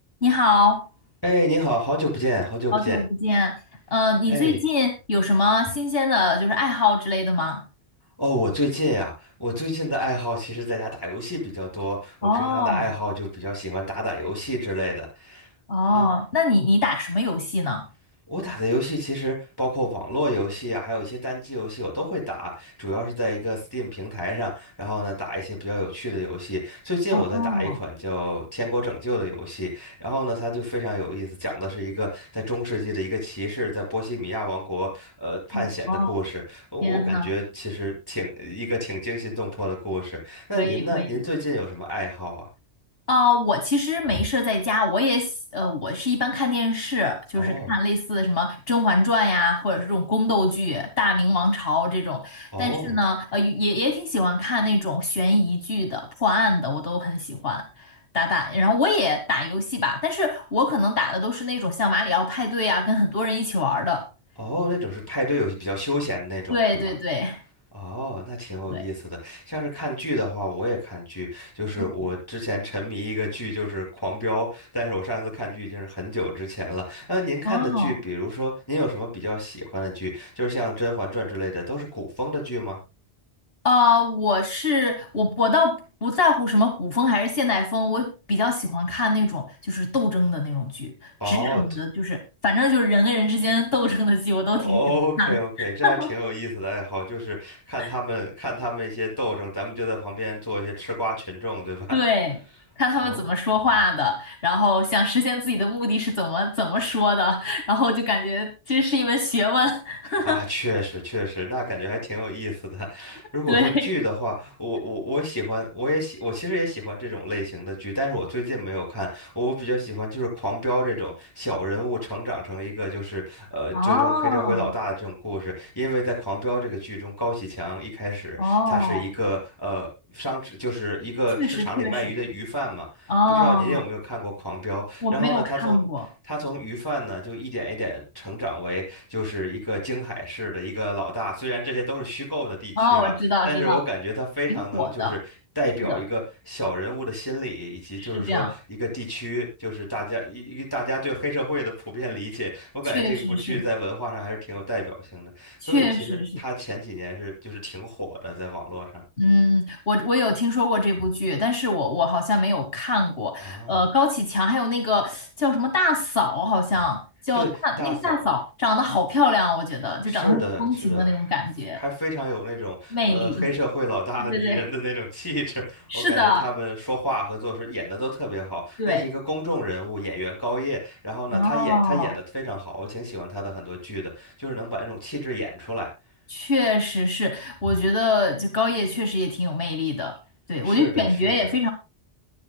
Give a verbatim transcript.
你好，哎，你好，好久不见，好久不好久不见。见。嗯、你最哎，近有什么新鲜的，就是爱好之类的吗？哦，我最近呀，我最近的爱好其实在家打游戏比较多。我平常的爱哦好就比较喜欢打打游戏之类的。嗯，哦，那你你打什么游戏呢？我打的游戏其实包括网络游戏啊，还有一些单机游戏，我都会打。主要是在一个 Steam 平台上，然后呢打一些比较有趣的游戏。最近我在打一哦款叫《天国拯救》的游戏，然后呢它就非常有意思，讲的是一个在中世纪的一个骑士在波西米亚王国呃探险的故哦，事。我我天呐，感觉其实挺一个挺惊心动魄的故事。那可您呢？以可以。您最近有什么爱好啊？啊、我其实没事儿在家，我也喜呃，我是一般看电视，就是看哦类似的什么《甄嬛传》呀，或者是这种宫斗剧、大明王朝这种。但是哦。呢，呃，也也挺喜欢看那种悬疑剧的、破案的，我都很喜欢打打。然后我也打游戏吧，但是我可能打的都是那种像马里奥派对啊，跟很多人一起玩儿的。哦，那种是派对游戏，比较休闲的那种是对对吗？对哦，那挺有意对，思的。像是看剧的话，我也看剧。就是我之前沉迷一个剧，就是《狂飙》，但是我上次看剧已经是很久之前了。呃，您看的剧，哦。比如说您有什么比较喜欢的剧？就是像《甄嬛传》之类的，都是古风的剧吗？呃，我是我我倒不在乎什么古风还是现代风，我比较喜欢看那种就是斗争的那种剧，职哦，这 场的，就是反正就是人跟人之间斗争的剧，我都挺喜欢 OK 看。OK，这还挺有意思的爱好，就是看他们看他们一些斗争，咱们就在旁边做一些吃瓜群众，对吧？对，看他们怎哦么说话的，然后想实现自己的目的是怎么怎么说的，然后就感觉这是一门学问。啊，确实确实，那感觉还挺有意思的。如果说剧对，的话，我我我喜欢，我也喜，我其实也喜欢这种类型的剧，但是我最近没有看。我比较喜欢就是《狂飙》这种小人物成长成一个就是呃最终黑社会老哦大的这种故事。因为在《狂飙》这个剧中，高启强一开始他是一哦，个呃商就是一个确实市场里确实，卖鱼的鱼贩嘛。不知道您有哦，没有看过《狂飙》？我没有然后呢，他从看过。他从鱼贩呢，就一点一点成长为就是一个京海市的一个老大。虽然这些都是虚构的地区哦，我啊，知道但是我知道，感觉他非挺常能就是火的，代是的，表一个小人物的心理，以及就是说是这样。一个地区，就是大家一一个大家对黑社会的普遍理解。我感觉确这部剧实是，在文化上还是挺有代表性的，所以其实确实是。他前几年是就是挺火的，在网络上。嗯，我我有听说过这部剧，但是我我好像没有看过。呃，哦，高启强还有那个叫什么大嫂，好像叫对，大那个大大嫂。嫂长得好漂亮，我觉得就长得很是的，风是的，情的那种感觉，还非常有那种呃黑魅力。社会老大的女人对对对，的那种气质。我是感觉他的，们说话和做事演的都特别好。那是一对。个公众人物，演员高叶，然后呢，他演他演的哦，非常好，我挺喜欢他的很多剧的，就是能把那种气质演出来。确实是，我觉得就高叶确实也挺有魅力的。对，我觉得是的，选角是的。也非常。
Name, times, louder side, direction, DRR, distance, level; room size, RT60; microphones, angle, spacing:
voice 1, 0.2-0.8 2.7-3.6 3.9-7.6 12.2-12.9 15.7-17.9 27.1-27.8 35.5-36.1 36.8-37.3 40.5-41.2 43.1-64.1 66.5-67.4 68.6-68.9 71.8-71.9 77.4-78.0 83.6-94.8 95.2-96.1 97.8-97.9 101.9-102.4 102.8-110.4 113.5-113.9 123.7-124.7 128.4-129.0 131.4-132.1 133.1-133.8 135.0-136.1 142.8-143.8 144.5-145.1 145.8-146.0 148.0-148.5 152.9-153.6 155.6-156.4 159.2-171.8 172.9-173.5 174.2-174.6 175.9-176.5 178.8-179.1 181.3-182.1 186.3-190.1 190.5-191.7, left 3 dB, 65° left, 5 dB, 1.6 m, -23 dB
voice 2, 1.2-3.0 4.3-4.6 8.2-15.5 15.9-16.1 18.3-42.5 44.1-44.2 47.4-47.7 52.5-53.0 64.4-66.5 67.7-82.8 91.2-91.6 94.5-101.9 103.0-103.2 110.2-135.8 136.3-143.1 143.4-145.2 145.5-159.0 163.4-163.8 167.3-167.5 167.8-167.9 170.0-171.2 171.8-185.9 187.7-187.8 190.6-191.3, left 1 dB, 20° left, -1 dB, 6.3 m, -29 dB
21.0 x 10.5 x 2.2 m, 0.27 s
omnidirectional pair, 1.1 m